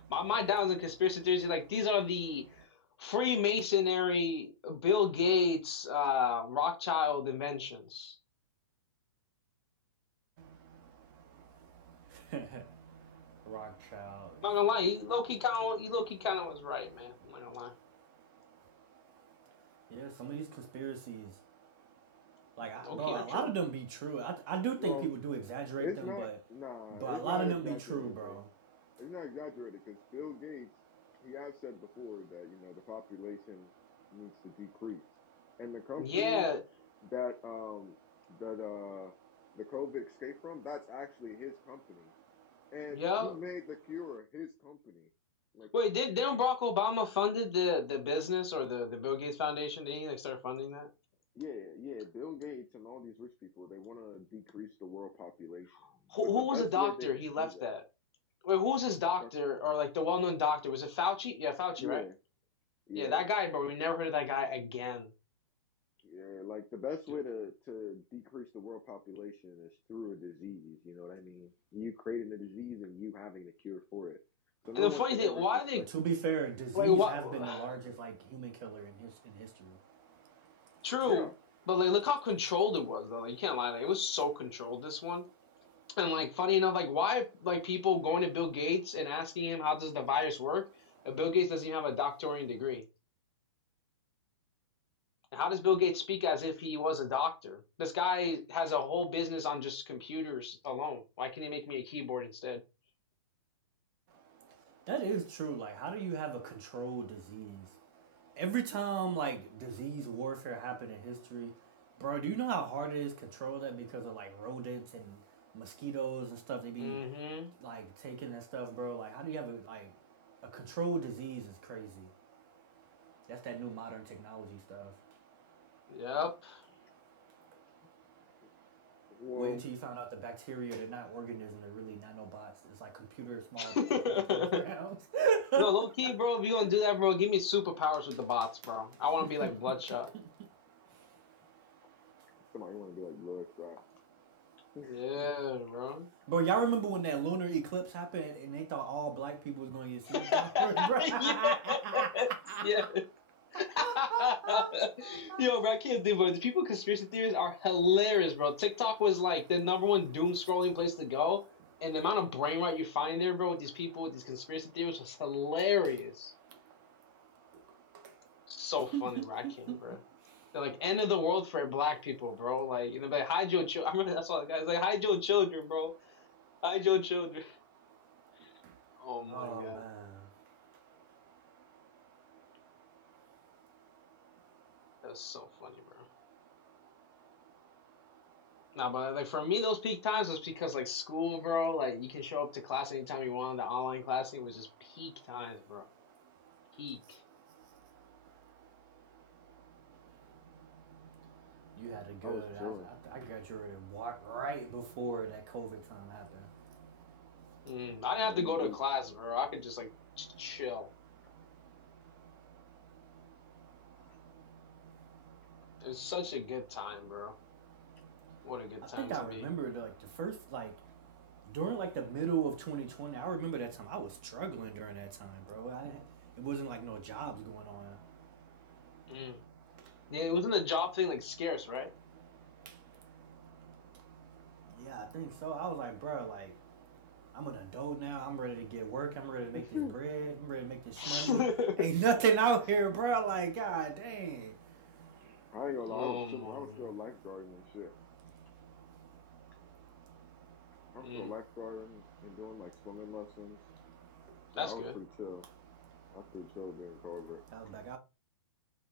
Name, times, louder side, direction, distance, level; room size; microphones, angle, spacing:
voice 1, 0.1-2.4 3.0-8.1 14.4-17.7 22.8-23.5 36.0-36.6 42.9-43.4 45.7-50.9 56.1-57.8 58.4-62.0 62.9-65.1 74.7-75.8 76.7-77.7 80.8-81.3 81.7-85.2 86.0-90.7 91.0-92.8 95.3-102.6 116.8-117.5 125.9-126.6 133.6-134.8 135.6-140.1 144.8-146.1 150.0-152.3 152.6-153.0 153.5-161.4 161.8-166.3 168.5-170.0 170.5-175.9 176.6-177.5 178.4-178.5 179.0-179.8 185.0-186.0 188.7-195.8 196.8-197.2 207.6-209.9 210.2-210.9 215.8-217.3 218.4-219.5 229.1-229.4 230.1-231.9 241.0-241.8 245.9-246.8 251.0-251.3 254.6-254.9, left 6 dB, 60° left, 1.0 m, -32 dB
voice 2, 10.4-14.4 16.8-17.0 17.3-26.4 26.9-29.0 31.2-31.3 33.9-34.6 35.4-35.6 42.4-42.7 75.7-80.9 85.6-85.8 104.1-117.2 117.5-126.1 126.8-133.8 134.3-135.7 139.2-139.5 139.9-140.0 140.5-142.5 144.3-144.8 146.1-152.1 152.5-152.9 153.5-154.7 155.0-155.4 166.4-168.6 168.9-170.6 176.4-176.6 177.9-188.8 194.8-208.1 209.9-210.6 211.2-216.1 216.9-230.2 232.0-239.7 239.9-241.4 241.8-245.6 248.2-251.1 252.3-252.5 252.9-253.1 253.7-254.6 255.8-256.4 257.5-258.0, right 7 dB, 40° right, 1.1 m, -39 dB
voice 3, 24.8-25.1 25.8-28.4 29.0-30.7 31.2-33.7 34.1-35.0 35.6-36.5 37.0-38.0 38.3-39.1 39.5-42.1 42.7-45.1 45.5-45.7 51.4-55.8 56.2-57.8 59.2-59.3 61.8-62.1 62.9-63.3 66.0-74.2 74.6-75.4 75.7-76.1 81.0-81.3 128.4-128.5 129.1-129.6 142.5-143.8 144.7-145.3 146.9-147.0 202.2-202.9 208.2-208.8 214.0-214.2 239.5-240.0 245.5-247.9 250.9-253.6 254.5-255.5 256.1-257.4 257.7-257.8, left 7 dB, 10° left, 0.3 m, -42 dB
4.0 x 3.1 x 2.5 m
hypercardioid pair, 120°, 15 cm